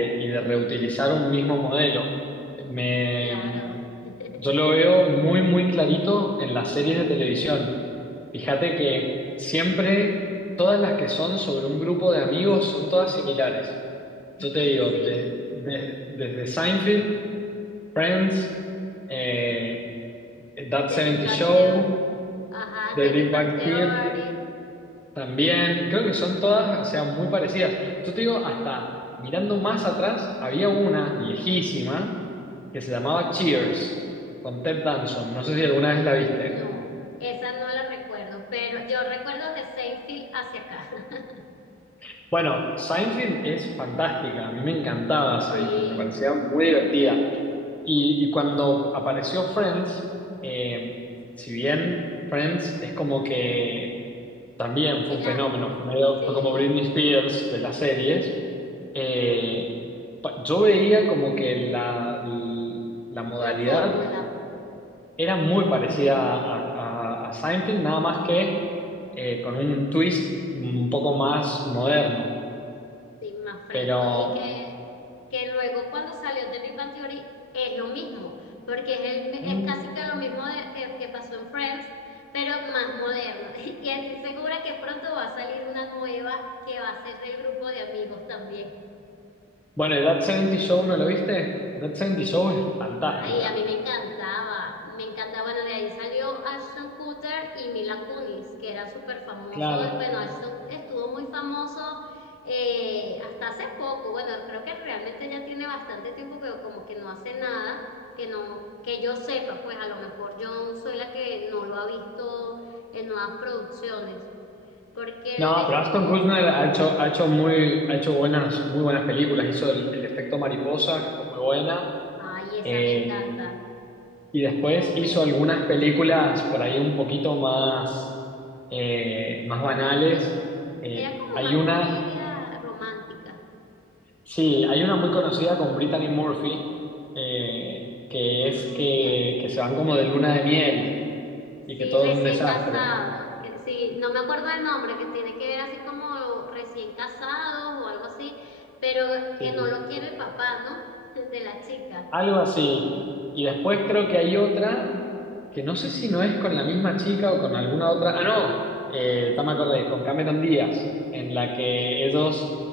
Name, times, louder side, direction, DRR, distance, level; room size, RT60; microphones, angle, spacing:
voice 1, 0.0-2.1 2.5-3.6 4.4-7.7 8.3-9.1 9.4-10.1 10.6-13.7 14.4-15.3 15.6-17.1 18.0-18.5 19.1-19.8 20.6-21.9 22.9-23.9 25.2-28.8 29.2-32.1 32.7-34.0 34.4-36.5 42.0-47.2 47.9-50.0 50.4-50.9 51.4-52.0 52.3-53.9 54.6-58.3 58.9-59.7 60.2-62.8 63.1-63.9 65.2-68.6 69.2-72.3 73.7-74.3 79.4-79.7 89.8-91.5 91.8-93.5 99.5-99.9 115.4-121.9 122.6-123.1 124.3-128.1 128.7-130.3 130.8-131.0 131.4-131.9 134.3-136.6 137.1-137.9 138.1-140.9 141.7-142.8 149.4-149.6 152.1-152.9 153.3-154.9 155.5-158.6 158.9-160.9 161.1-162.5, equal, 5° left, 2 dB, 0.5 m, -23 dB
voice 2, 3.2-4.5 14.4-15.3 20.9-21.8 22.5-24.4 36.3-41.3 45.5-46.2 55.1-55.4 56.2-56.7 63.4-64.3 73.2-74.8 75.3-77.2 77.5-78.4 78.7-88.7 93.1-102.0 102.4-107.8 108.2-112.6 112.9-114.2 114.9-116.7 122.2-123.6 124.6-125.2 125.5-125.6 130.1-130.3 130.9-133.4 138.5-139.2 141.8-150.8 151.1-152.1 161.8-161.9, left 4 dB, 80° left, 7 dB, 0.6 m, -31 dB
12.5 x 6.6 x 3.1 m, 2.6 s
head